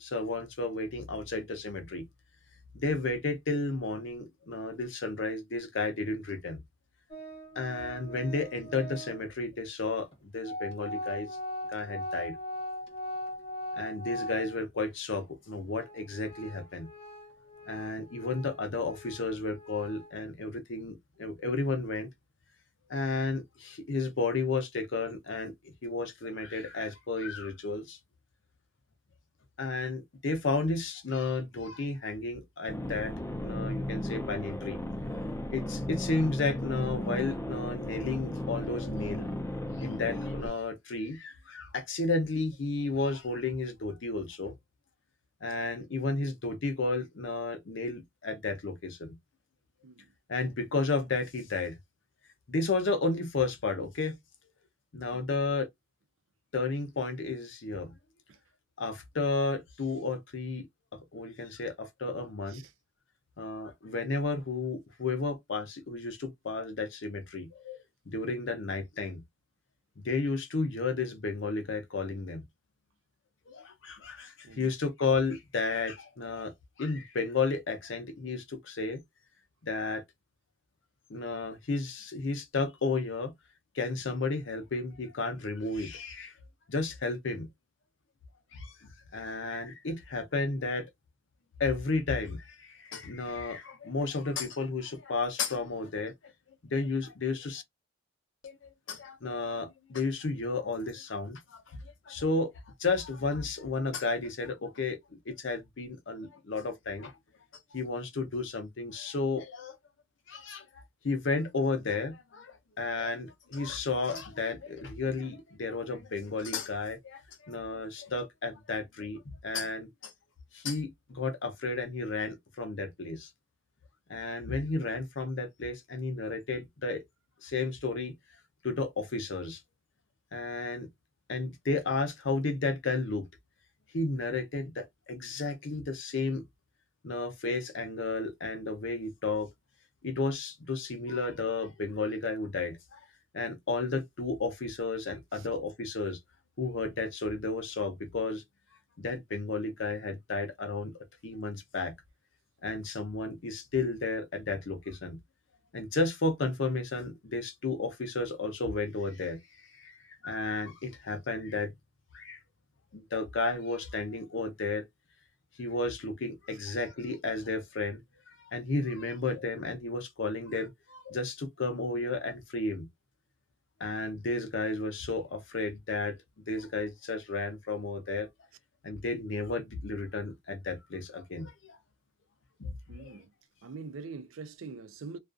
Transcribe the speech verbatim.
servants were waiting outside the cemetery. They waited till morning, uh, till sunrise. This guy didn't return. And when they entered the cemetery, they saw this Bengali guy's guy had died. And these guys were quite shocked. You know what exactly happened? And even the other officers were called, and everything. Everyone went, and his body was taken, and he was cremated as per his rituals. And they found his uh, dhoti hanging at that, uh, you can say, banyan tree. It's it seems that uh, while uh, nailing all those nail in that uh, tree, accidentally he was holding his dhoti also, and even his dhoti got uh, nailed at that location, and because of that he died. This was the only first part. Okay, now the turning point is here. After two or three, uh, we can say after a month, uh, whenever who whoever pass who used to pass that cemetery during the night time, they used to hear this Bengali guy calling them. He used to call that, uh, in Bengali accent. He used to say that, uh, he's he's stuck over here. Can somebody help him? He can't remove it. Just help him. And it happened that every time, uh, most of the people who used to pass from over there, they used they used to uh, they used to hear all this sound. So just once one a guy decided, okay, it has been a lot of time. He wants to do something. So he went over there, and he saw that really there was a Bengali guy uh, stuck at that tree, and he got afraid and he ran from that place. And when he ran from that place, and he narrated the same story to the officers, and and they asked how did that guy looked. He narrated the exactly the same uh, face angle and the way he talked. It was too similar the Bengali guy who died. And all the two officers and other officers who heard that story, they were shocked because that Bengali guy had died around uh, three months back, and someone is still there at that location. And just for confirmation, these two officers also went over there, and it happened that the guy who was standing over there, he was looking exactly as their friend, and he remembered them, and he was calling them just to come over here and free him. And these guys were so afraid that these guys just ran from over there, and they never did return at that place again. Hmm. I mean, very interesting. Uh, similar.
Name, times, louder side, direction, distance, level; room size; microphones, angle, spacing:
voice 1, 0.0-2.0 2.7-6.6 7.6-11.3 11.7-12.3 13.7-16.9 17.7-22.1 22.9-25.5 25.8-28.0 29.6-33.1 33.4-34.8 35.5-39.3 39.8-44.5 45.4-49.1 50.3-51.8 52.5-54.2 54.9-55.7 56.5-57.9 58.8-60.7 60.9-62.6 63.4-67.8 68.1-69.2 70.0-72.4 73.5-76.5 76.8-79.0 79.6-80.0 81.1-83.3 83.7-86.3 86.7-87.5 88.5-90.9 91.6-96.1 96.7-97.6 98.4-101.8 102.1-102.5 102.8-105.0 105.3-107.1 107.7-109.8 110.3-120.1 120.5-123.3 124.1-127.0 127.4-128.1 128.6-129.6 130.3-130.9 131.3-133.3 133.9-136.4 137.0-139.5 140.0-143.0 143.3-146.2 146.6-148.4 149.0-150.9 151.2-151.9 152.6-155.2 155.7-159.4 159.7-161.7 162.1-162.4 162.9-164.8 165.6-168.0 168.4-172.9 173.8-176.2 176.5-178.3 178.8-181.8 182.6-183.1, left 3 dB, 65° left, 0.6 m, -33 dB
Organ, 7.1-9.4 10.1-10.2 10.4-14.8 15.2-15.3 15.8-20.2, equal, 30° left, 0.7 m, -40 dB
sound 1, 32.7-40.5, left 1 dB, 15° left, 0.3 m, -35 dB
voice 2, 55.1-55.4 58.3-58.4 62.5-62.7 74.4-74.7 145.3-145.5 182.9-183.3 183.6-185.2, right 4 dB, 85° right, 0.5 m, -45 dB
2.4 x 2.3 x 2.4 m
head